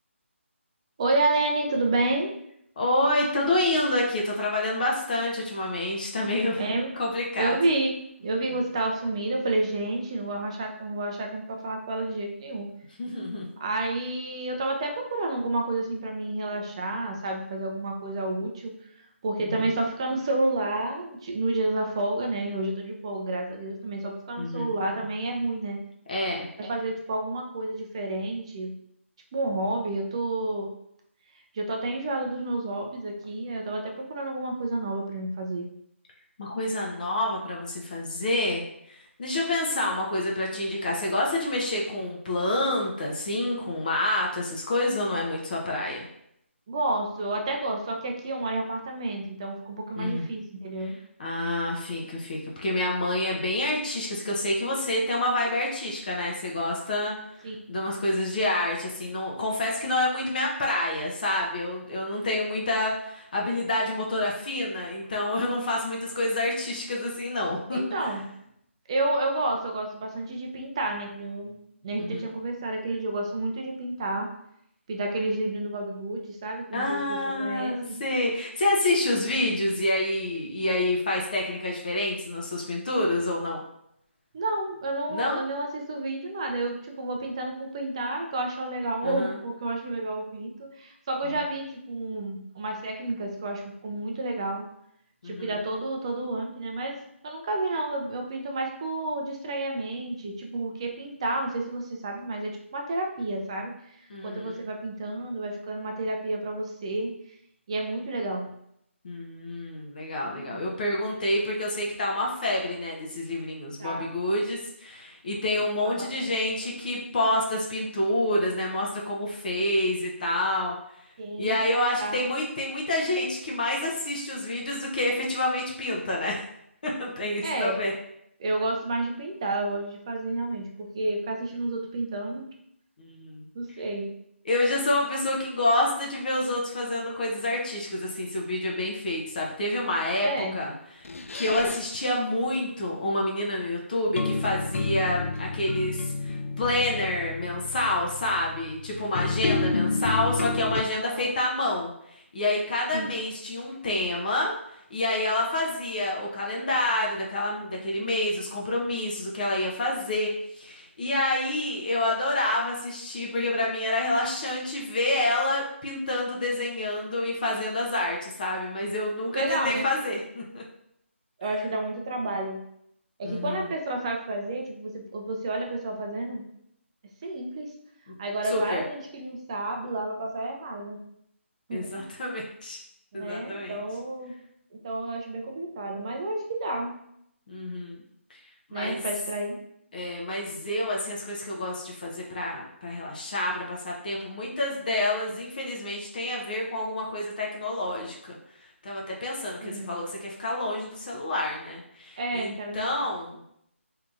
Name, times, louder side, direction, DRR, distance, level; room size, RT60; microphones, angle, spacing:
voice 1, 1.0-2.3 6.6-6.9 7.4-12.7 13.6-18.7 19.2-25.8 26.6-28.7 29.3-30.7 31.5-35.7 46.7-51.0 57.4-57.6 67.7-68.3 68.9-74.3 74.9-78.0 84.3-94.7 95.2-96.9 97.2-103.7 104.2-107.1 107.7-108.5 110.3-110.6 113.8-114.1 115.8-116.3 121.2-121.6 122.0-122.2 127.4-127.8 128.4-132.4 133.5-134.1 140.2-140.5 151.0-151.3 152.9-153.1 169.3-169.9 171.4-172.6 173.2-176.5 177.2-177.7 178.2-181.0 181.7-182.1 183.1-184.3 184.7-186.9 188.7-189.6 199.6-199.9 202.2-202.9, right 2 dB, 25° right, 2 dB, 0.4 m, -30 dB
voice 2, 2.8-6.6 6.9-7.6 13.0-13.5 19.4-19.7 24.4-24.7 26.1-26.5 36.4-46.1 49.9-50.2 51.2-68.1 72.0-72.2 76.7-83.6 85.1-85.4 89.0-89.4 91.2-91.3 95.2-95.5 104.1-104.6 109.0-120.7 121.4-126.4 126.8-127.9 133.0-133.5 134.5-141.1 141.3-154.5 154.9-170.6 173.2-173.7 178.1-178.2 178.5-178.8 181.7-182.8 183.1-183.8 187.5-188.0 188.3-188.4 188.7-189.0 189.9-198.4 198.8-203.4, left 1 dB, 40° left, -2 dB, 0.6 m, -28 dB
sound 1, 141.0-142.0 144.2-150.8, left 3 dB, 80° left, 0.4 m, -30 dB
3.5 x 2.8 x 2.4 m, 0.74 s
figure-of-eight pair, 165°, 7 cm